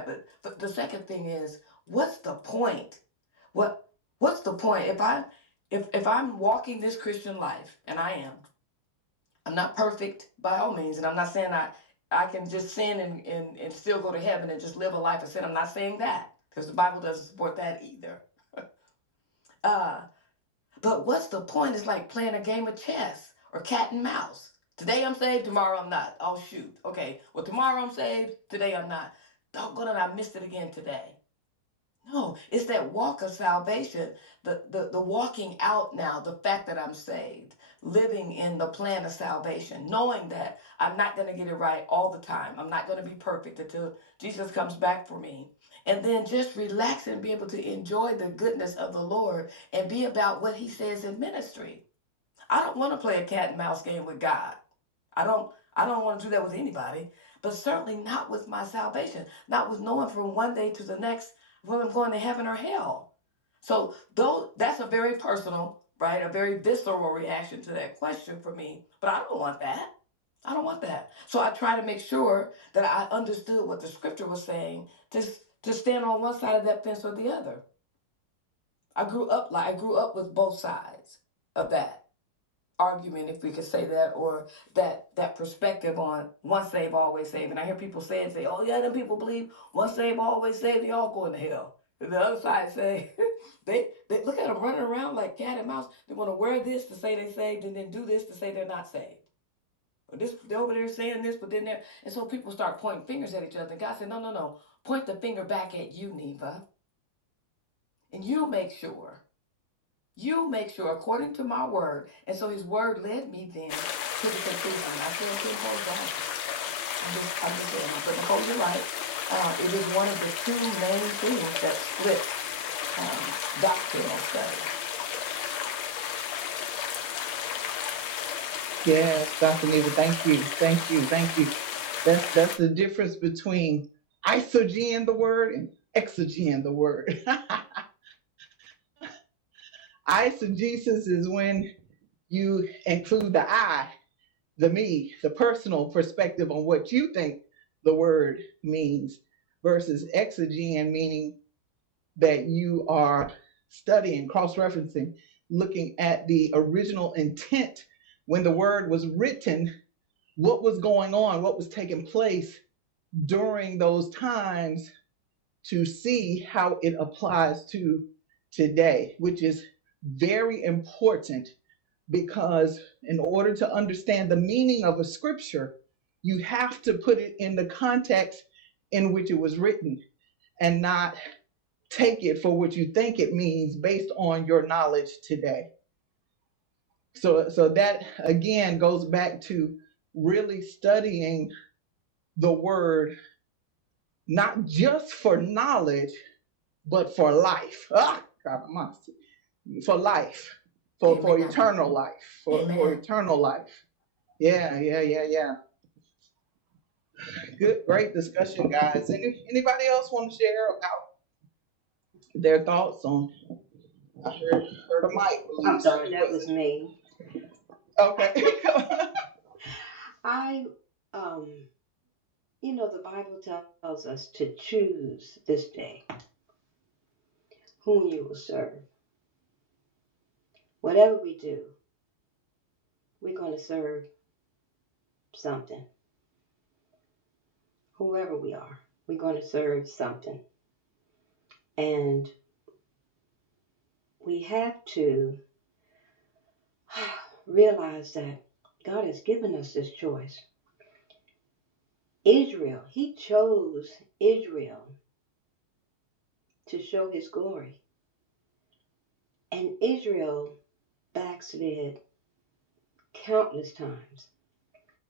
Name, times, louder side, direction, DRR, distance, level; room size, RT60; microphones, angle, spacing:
voice 1, 0.0-1.6 1.9-2.8 3.5-3.7 4.2-5.3 5.7-8.4 9.5-10.1 10.4-11.7 12.1-16.2 16.6-18.2 19.6-20.0 20.8-23.3 23.5-24.5 24.8-29.1 29.5-31.1 32.0-43.9 44.2-45.5 45.7-51.8 52.5-54.5 55.2-55.5 55.8-61.3 61.6-63.0 63.6-65.7 66.0-69.9 70.4-74.8 75.1-75.4 75.6-77.6 79.0-81.0 81.5-82.0 82.8-91.7 92.0-99.1 100.1-104.5 104.8-106.6 108.1-109.2 110.2-113.8 114.2-116.1 117.0-118.8 119.3-122.3 123.0-124.7 201.1-201.5 202.5-203.0, left 1 dB, 50° left, 0 dB, 1.5 m, -29 dB
sound 1, 113.7-132.6, left 9 dB, 80° left, 1.4 m, -33 dB
voice 2, 128.8-131.5 132.0-133.8 134.2-135.7 135.9-137.8 138.6-138.7 139.0-139.2 139.8-141.7 142.3-144.0 144.6-147.3 147.8-149.2 149.6-151.3 152.2-153.4 153.9-155.1 155.5-157.7 158.3-159.8 160.4-162.6 163.1-164.9 165.6-168.0 168.5-169.7 170.0-171.4 172.1-175.7 176.2-178.4 178.9-180.0 180.6-181.3 181.9-185.6 187.1-189.7 190.1-191.6 192.4-193.3 194.3-196.3 196.8-198.9 199.7-200.6 201.0-203.8 204.4-205.6 207.2-211.0 212.3-213.6 214.2-215.8 216.1-216.3 217.2-217.3 218.0-219.1, right 8 dB, 85° right, 7 dB, 1.5 m, -25 dB
voice 3, 215.6-216.9 218.2-218.5 218.9-219.0 219.6-220.7 221.1-221.6 222.6-226.2 227.8-228.8 230.8-231.6 233.2-234.0 235.3-235.8 238.0-238.8 239.1-240.4 241.8-242.3 244.2-245.4 246.9-248.4 248.8-250.4 252.2-254.9 256.7-257.7 259.5-260.5 261.1-261.9 263.1-264.2, right 4 dB, 60° right, 1 dB, 1.0 m, -28 dB
5.3 x 2.1 x 4.8 m, 0.34 s
omnidirectional pair, 2.2 m